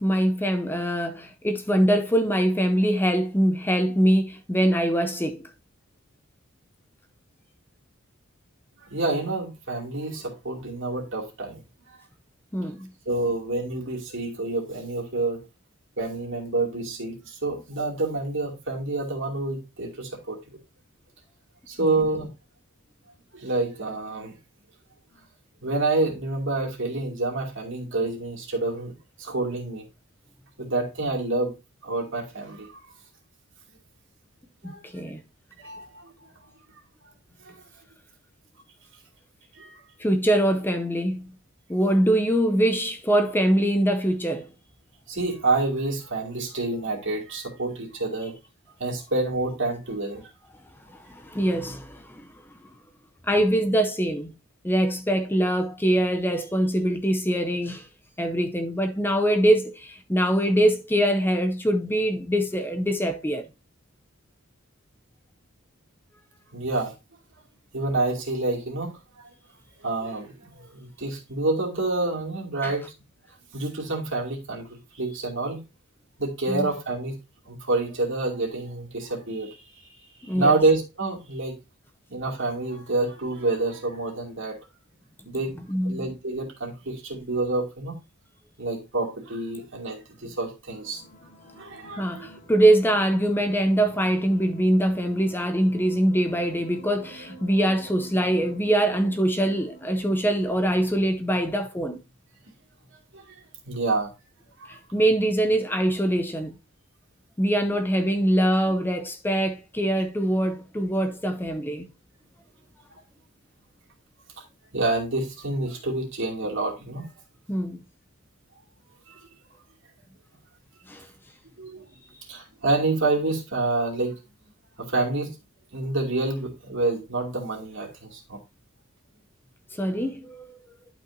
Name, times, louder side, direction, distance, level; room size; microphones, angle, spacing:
voice 1, 0.0-5.5 12.5-12.9 21.8-22.0 34.6-35.2 40.0-41.3 41.7-44.5 50.9-52.4 53.2-54.3 54.6-57.9 58.2-63.4 72.6-72.7 76.5-76.7 80.2-80.6 85.7-86.0 92.0-102.0 104.7-106.6 107.4-111.9 117.5-117.8 120.9-121.1 129.7-130.5, right 1 dB, 10° left, 0.6 m, -23 dB
voice 2, 8.8-11.6 13.1-15.4 16.0-20.4 21.7-22.3 23.3-24.3 25.6-28.9 29.2-29.8 30.6-31.5 31.8-32.8 34.6-34.8 35.6-36.3 37.4-37.6 39.5-39.8 45.1-48.3 48.8-50.2 66.5-66.9 67.7-69.3 69.8-72.9 73.5-75.6 76.2-77.2 77.5-81.6 82.1-84.6 85.2-88.0 88.6-91.0 91.6-92.3 103.1-103.4 103.7-104.1 104.6-104.8 114.7-117.1 119.1-119.3 121.6-121.9 122.3-124.2 124.8-125.4 125.7-128.4, right 2 dB, 60° right, 2.6 m, -28 dB
sound 1, 90.8-101.0, right 1 dB, 35° left, 2.2 m, -49 dB
11.5 x 5.5 x 2.7 m
head